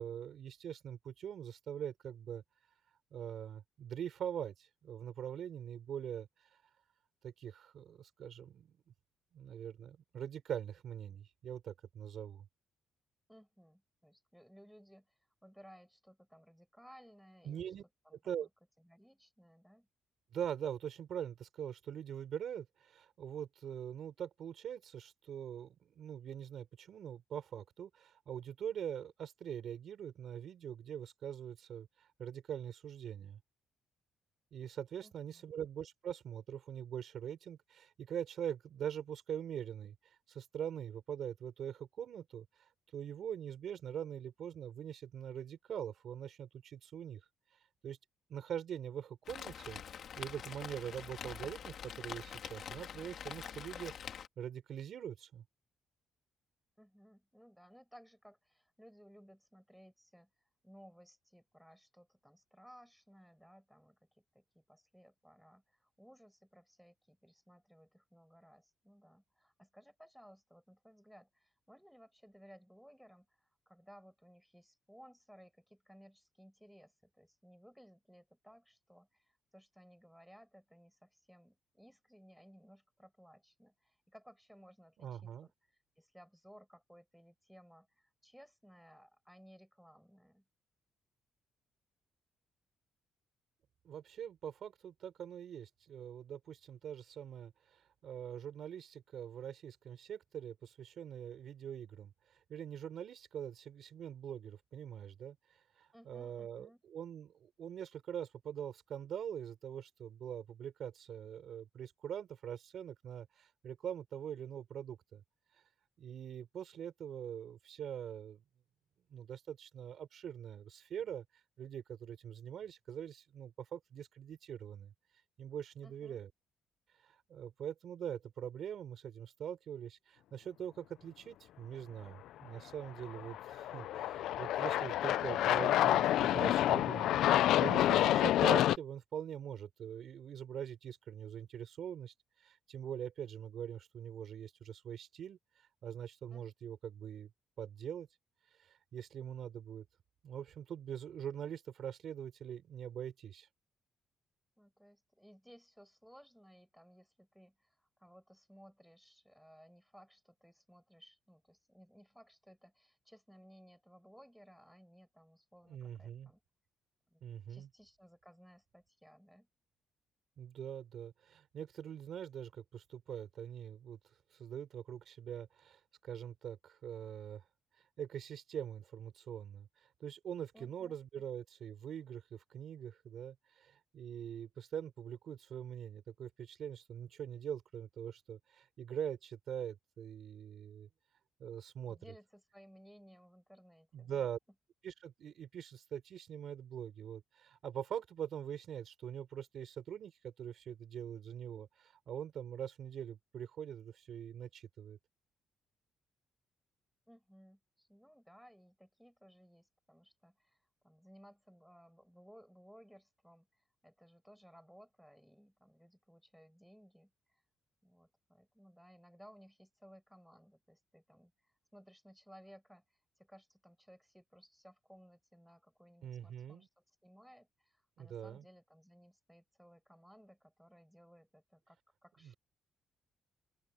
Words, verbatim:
естественным путем заставляет как бы, э, дрейфовать в направлении наиболее таких, э, скажем, наверное, радикальных мнений. Я вот так это назову. Мгм. То есть лю лю люди выбирают что-то там радикальное или Не не что-то там это такое категоричное, да? Да, да, вот очень правильно ты сказала, что люди выбирают. Вот, э, ну, так получается, что, ну, я не знаю почему, но по факту аудитория острее реагирует на видео, где высказываются радикальные суждения. И, соответственно, они Мгм. собирают больше просмотров, у них больше рейтинг. И когда человек, даже пускай умеренный, со стороны попадает в эту эхокомнату, то его неизбежно рано или поздно вынесет на радикалов, и он начнет учиться у них. То есть нахождение в эхокомнате и вот эта манера работы алгоритмов, которая есть сейчас, она приводит к тому, что люди радикализируются. Мгм. Ну да, ну и так же, как люди любят смотреть, э, новости про что-то там страшное, да, там и какие-то такие после пора ужасы про всякие, пересматривают их много раз. Ну да. А скажи, пожалуйста, вот на твой взгляд, можно ли вообще доверять блогерам, когда вот у них есть спонсоры и какие-то коммерческие интересы? То есть не выглядит ли это так, что то, что они говорят, это не совсем искренне, а немножко проплачено? И как вообще можно отличить, Ага. вот если обзор какой-то или тема честная, а не рекламная? Вообще, по факту так оно и есть. Э, вот, допустим, та же самая, э, журналистика в российском секторе, посвященная видеоиграм. Или не журналистика, а вот этот сег сегмент блогеров, понимаешь, да? Мгм, А, мгм. он он несколько раз попадал в скандалы из-за того, что была публикация, э, прейскурантов, расценок на рекламу того или иного продукта. И после этого вся, ну, достаточно обширная сфера людей, которые этим занимались, оказались, ну, по факту дискредитированы. Им больше не Мгм. доверяют. Э, поэтому да, это проблема, мы с этим сталкивались. Насчет того, как отличить, не знаю. На самом деле, вот, вот если только проводить опросы, он вполне может, э, и изобразить искреннюю заинтересованность. Тем более, опять же, мы говорим, что у него же есть уже свой стиль, а значит, он М. может его как бы и подделать, если ему надо будет. В общем, тут без журналистов-расследователей не обойтись. Ну, то есть и здесь все сложно, и там, если ты кого-то смотришь, э, не факт, что ты смотришь, ну, то есть не не факт, что это честное мнение этого блогера, а не там условно какая-то Мгм. там, м, Мгм. частично заказная статья, да? Да, да. Некоторые люди, знаешь, даже как поступают, они вот создают вокруг себя, скажем так, э, экосистему информационную. То есть он и в кино Мгм. разбирается, и в играх, и в книгах, да, и постоянно публикует свое мнение. Такое впечатление, что он ничего не делает, кроме того, что играет, читает и, э, смотрит. Делится своим мнением в интернете, да? Да, и пишет и и пишет статьи, снимает блоги, вот. А по факту потом выясняется, что у него просто есть сотрудники, которые всё это делают за него, а он там раз в неделю приходит, это всё и начитывает. Мгм. С Ну да, и такие тоже есть, потому что там заниматься б а, б бло блогерством- это же тоже работа, и там люди получают деньги. Вот, поэтому да, иногда у них есть целая команда. То есть ты там смотришь на человека, тебе кажется, там человек сидит просто у ся в комнате, на какой-нибудь смартфон Мгм. что-то снимает, а на самом Да. деле там за ним стоит целая команда, которая делает это как как ш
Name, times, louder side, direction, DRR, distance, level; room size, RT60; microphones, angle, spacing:
voice 1, 0.0-2.4 3.1-6.5 7.2-8.7 9.3-12.5 17.4-17.8 18.2-18.5 20.3-33.4 34.5-47.2 47.8-48.0 48.3-53.9 54.4-55.4 85.0-85.5 93.8-105.4 105.8-115.2 116.0-118.4 119.1-121.3 121.6-124.9 125.4-126.3 127.0-142.1 142.4-147.3 147.6-148.1 148.6-149.9 150.2-153.5 165.7-166.3 167.2-167.7 170.4-174.0 174.3-177.4 178.0-190.9 191.4-192.0 193.9-194.4 194.8-205.0 226.0-226.7 228.0-228.4 232.2-232.3, right 9 dB, 55° right, 5.5 m, -43 dB
voice 2, 13.3-17.7 18.0-18.5 18.8-19.9 35.0-35.6 56.8-85.5 86.0-90.5 105.9-106.8 125.8-126.2 146.3-146.5 154.6-166.4 167.1-167.2 167.5-169.5 180.5-181.0 191.9-194.3 207.1-217.4 217.8-222.8 223.2-232.4, equal, ahead, 6.3 m, -60 dB
Rain, 49.2-54.3, left 8 dB, 50° left, 2.1 m, -45 dB
Aircraft, 133.0-138.8, left 13 dB, 85° left, 0.5 m, -28 dB
open air
cardioid pair, 165°, 0 cm